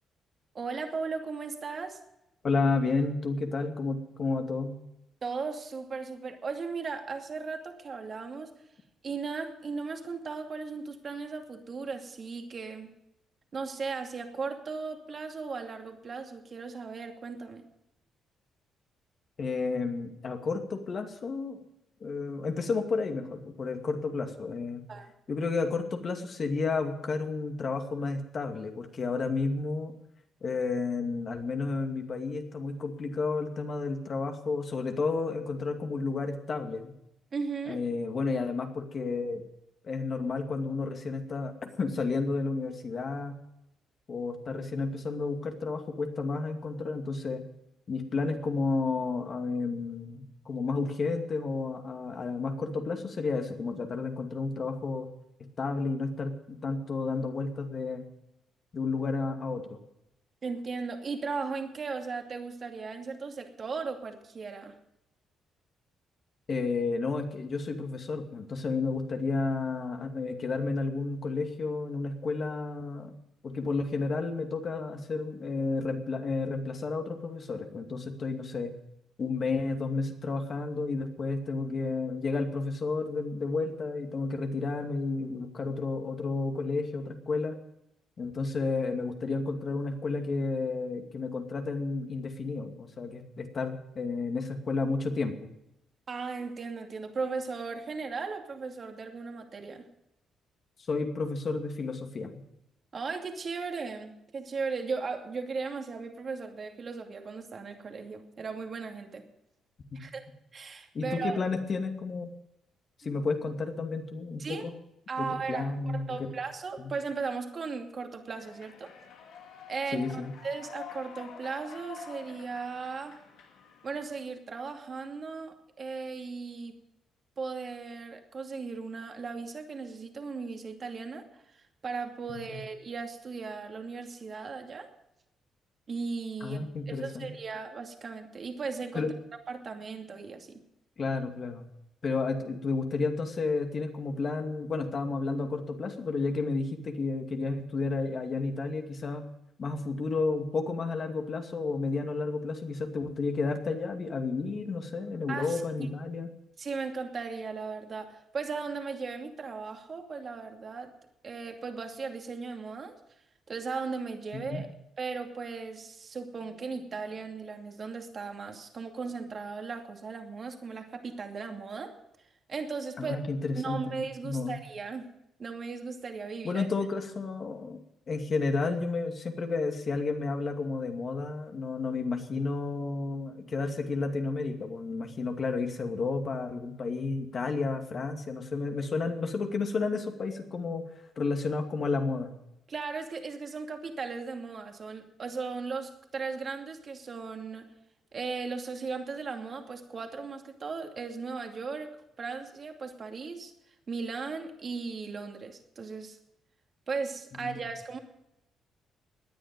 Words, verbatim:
Hola Pablo, ¿cómo estás? Hola, bien, ¿tú qué tal? ¿Cómo, cómo va todo? Todo súper, súper. Oye, mira, hace rato que hablábamos y nada, y no me has contado cuáles son tus planes a futuro, así que, no sé, hacia corto plazo o a largo plazo, quiero saber, cuéntame. Eh, a corto plazo, eh, empecemos por ahí mejor, por el corto plazo. Eh, yo creo que a corto plazo sería buscar un trabajo más estable, porque ahora mismo, eh, en- al menos en mi país, está muy complicado el tema del trabajo, sobre todo encontrar como un lugar estable. Ujú. Eh, bueno, y además porque es normal cuando uno recién está saliendo de la universidad o está recién empezando a buscar trabajo, cuesta más encontrar. Entonces, mis planes como, em, como más urgentes o a, a más corto plazo sería eso, como tratar de encontrar un trabajo estable y no estar tanto dando vueltas de, de un lugar a, a otro. Entiendo. ¿Y trabajo en qué? O sea, ¿te gustaría en cierto sector o cualquiera? Eh, no, es que yo soy profesor, pues, entonces a mí me gustaría eh, quedarme en algún colegio, en una escuela, porque por lo general me toca hacer, eh, reempla- eh, reemplazar a otros profesores, pues. Entonces estoy, no sé, un mes, dos meses trabajando y después tengo que, llega el profesor de, de vuelta y tengo que retirarme y buscar otro, otro colegio, otra escuela. Entonces me gustaría encontrar una escuela que, que me contraten indefinido, o sea, que estar eh, en esa escuela mucho tiempo. Ah, entiendo, entiendo. ¿Profesor general o profesor de alguna materia? Soy profesor de filosofía. Ay, qué chévere, qué chévere. Yo, ah, yo quería demasiado a mi profesor de filosofía cuando estaba en el colegio. Era muy buena gente. ¿Y tú qué Pero planes tienes? Como, si me puedes contar también tú un sí, poco de a tus ver, a planes. o corto qué- plazo, pues empezamos con corto plazo, ¿cierto? Sí, sí. Entonces, a corto plazo sería, bueno, seguir trabajando eh, y poder conseguir una, la visa que necesito, mi visa italiana, para poder ir a estudiar a la universidad allá. Y Ah, qué eso interesante. sería básicamente. Y pues Pero, encontrar un apartamento y así. claro, claro. Pero ¿a ti- ¿te gustaría entonces, tienes como plan, bueno, estábamos hablando a corto plazo, pero ya que me dijiste que querías estudiar a- allá en Italia, quizás más a futuro, un poco más a largo plazo o mediano a largo plazo, quizás te gustaría quedarte allá a vi- a vivir, no sé, en Ah, Europa, en sí. Italia. Sí, me encantaría, la verdad. Pues a donde me lleve mi trabajo, pues la verdad, eh, pues voy a estudiar diseño de modas. Entonces a donde me lleve, Ujú. pero pues supongo que en Italia, en Milán, es donde está más como concentrada la cosa de la moda, es como la capital de la moda. Entonces, pues Ah, qué no interesante. me No. disgustaría, no me disgustaría vivir Bueno, en todo caso, en general, yo me, siempre que si alguien me habla como de moda, no, no me imagino quedarse aquí en Latinoamérica, pues me imagino, claro, irse a Europa, a algún país, Italia, Francia, no sé, me, me suenan, no sé por qué me suenan esos países como relacionados como a la moda. Claro, es que, es que son capitales de moda, son, son los tres grandes que son eh, los tres gigantes de la moda, pues cuatro más que todo, es Nueva York, Francia, pues París, Milán y Londres. Entonces, pues allá es como, Mm.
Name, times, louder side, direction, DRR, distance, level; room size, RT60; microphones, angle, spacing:
voice 1, 0.5-2.0 5.2-8.5 9.0-12.9 13.5-17.7 24.9-25.1 37.3-37.8 60.4-64.7 96.1-99.9 102.9-109.2 109.9-110.3 110.5-111.4 114.4-114.7 115.1-118.9 119.7-123.2 123.8-126.7 127.4-131.3 131.5-134.9 135.9-136.6 136.9-139.1 139.5-140.6 155.3-155.9 156.6-160.9 161.2-163.0 163.5-164.7 165.0-171.9 172.5-173.2 173.6-175.1 175.4-176.7 192.7-197.7 198.1-201.9 202.2-203.5 203.9-206.2 206.9-208.0, right 4 dB, 45° right, 4 dB, 2.6 m, -37 dB
voice 2, 2.4-4.8 19.4-21.6 22.0-24.8 25.3-29.9 30.4-36.9 37.7-39.4 39.8-43.4 44.1-47.4 47.9-55.1 55.6-58.0 58.7-59.8 66.5-73.1 73.4-78.7 79.2-87.6 88.2-95.5 100.9-102.4 109.9-110.0 110.9-112.3 113.0-114.7 115.2-116.2 116.8-116.9 119.9-120.3 132.3-132.6 136.4-137.3 138.9-139.1 141.0-141.7 142.0-149.2 149.6-156.3 164.3-164.6 173.0-174.6 176.4-177.8 178.1-190.8 191.2-192.3 207.3-207.6, left 4 dB, 45° left, 4 dB, 2.4 m, -31 dB
Human voice / Clapping / Cheering, 118.3-124.3, left 7 dB, 85° left, 2.7 m, -48 dB
18.0 x 10.5 x 5.3 m, 0.84 s
cardioid pair, 90°, 0 cm